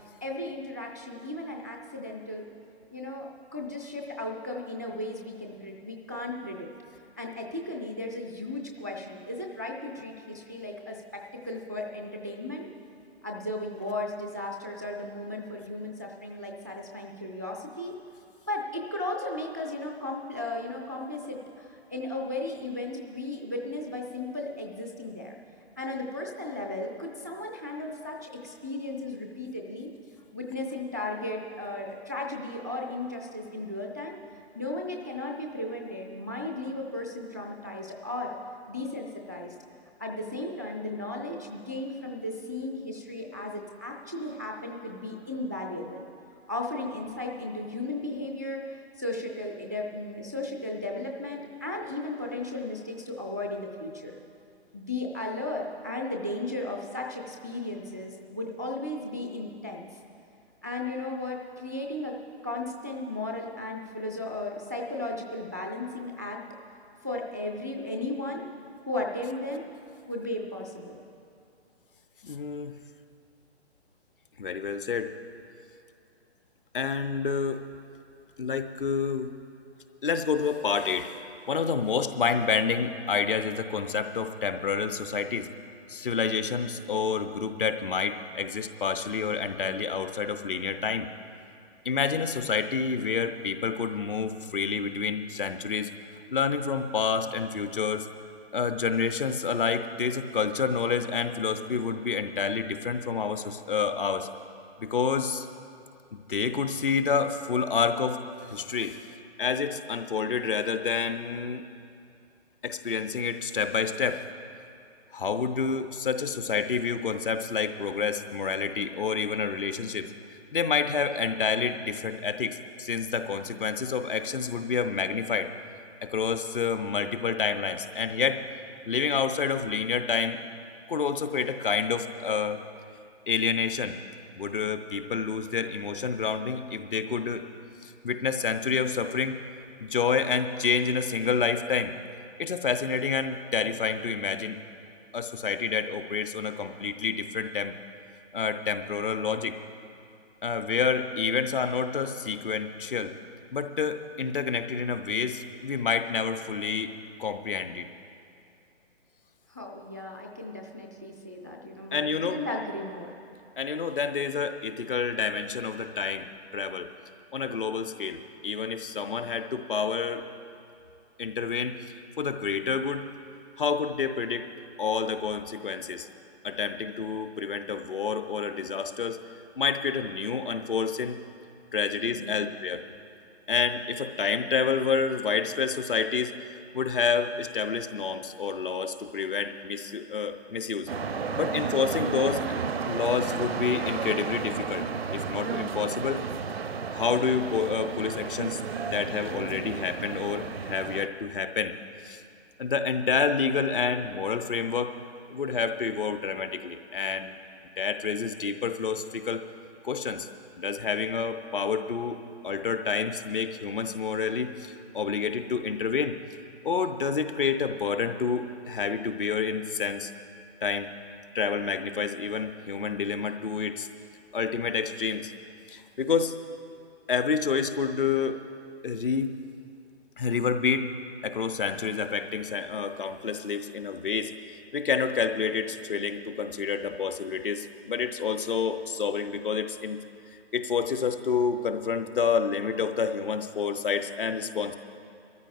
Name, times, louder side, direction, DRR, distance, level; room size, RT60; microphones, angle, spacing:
voice 1, 0.2-2.4 2.9-6.7 7.2-12.7 13.2-17.9 18.5-25.4 25.8-29.9 30.3-34.2 34.5-38.3 38.7-39.5 40.0-46.0 46.5-54.1 54.7-59.9 60.6-62.1 62.4-66.4 67.0-68.4 68.9-69.6 70.1-71.0 159.5-163.1 182.0-182.4, left 2 dB, 15° right, 1 dB, 0.3 m, -35 dB
voice 2, 72.2-72.7 74.4-75.1 76.7-77.6 78.4-79.3 80.0-81.1 81.5-85.5 85.9-91.1 91.8-95.9 96.3-98.1 98.5-104.3 104.8-105.5 106.1-109.0 109.4-111.6 112.6-114.2 115.1-120.1 120.5-125.5 126.0-128.4 128.9-130.4 130.9-132.6 133.3-133.9 134.4-137.4 137.8-139.4 139.8-141.9 142.4-144.6 145.1-147.7 148.3-149.5 150.4-153.1 153.5-156.9 157.2-157.9 161.9-162.4 163.6-166.3 166.5-166.9 167.3-170.2 171.2-173.1 173.6-174.5 174.8-176.1 176.4-179.2 179.6-181.2 181.7-182.8 183.5-186.3 186.7-190.9 191.4-192.6 192.8-194.9 195.1-196.2 196.9-201.7 202.0-202.2 202.6-204.9 205.3-207.4 207.8-209.4 209.8-210.3 210.6-216.2 216.6-220.1 220.6-220.9 221.3-223.9 224.3-225.3 225.7-226.4 227.1-228.4 228.8-229.3 230.2-230.9 231.2-240.0 240.5-244.7, left 6 dB, 50° left, 9 dB, 0.8 m, -28 dB
sound 1, 190.9-201.1, right 5 dB, 65° right, 0.6 m, -32 dB
24.5 x 13.5 x 2.5 m, 2.5 s
figure-of-eight pair, 135°, 34 cm